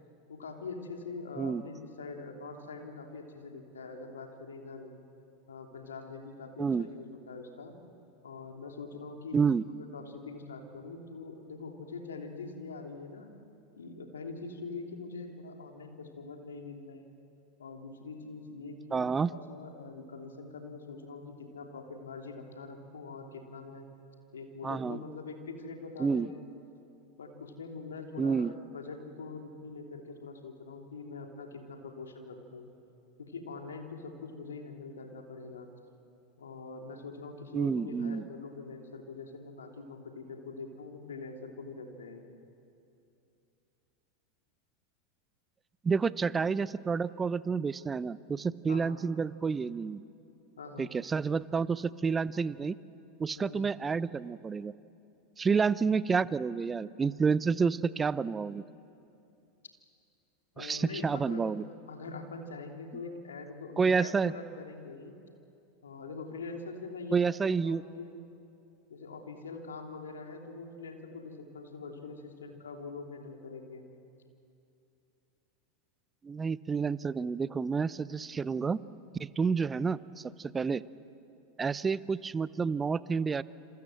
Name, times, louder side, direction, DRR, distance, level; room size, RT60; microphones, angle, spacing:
voice 1, 0.3-4.9 5.4-7.8 8.2-13.3 13.8-17.1 17.6-23.9 24.3-26.4 27.2-32.7 33.2-35.7 36.4-42.3 48.7-49.0 50.6-50.9 53.4-53.6 60.5-65.2 65.8-67.2 67.6-68.3 68.9-73.9, left 4 dB, 80° left, 3 dB, 3.1 m, -44 dB
voice 2, 9.3-9.6 18.9-19.3 24.6-25.0 26.0-26.3 28.2-28.5 37.5-38.2 45.8-50.0 50.8-52.7 53.2-54.7 55.4-58.6 60.6-61.6 63.8-64.3 67.1-67.8 76.2-78.8 79.2-80.8 81.6-83.4, right 5 dB, 20° right, 18 dB, 0.8 m, -29 dB
27.5 x 27.0 x 7.8 m, 2.7 s
hypercardioid pair, 90°, 0 cm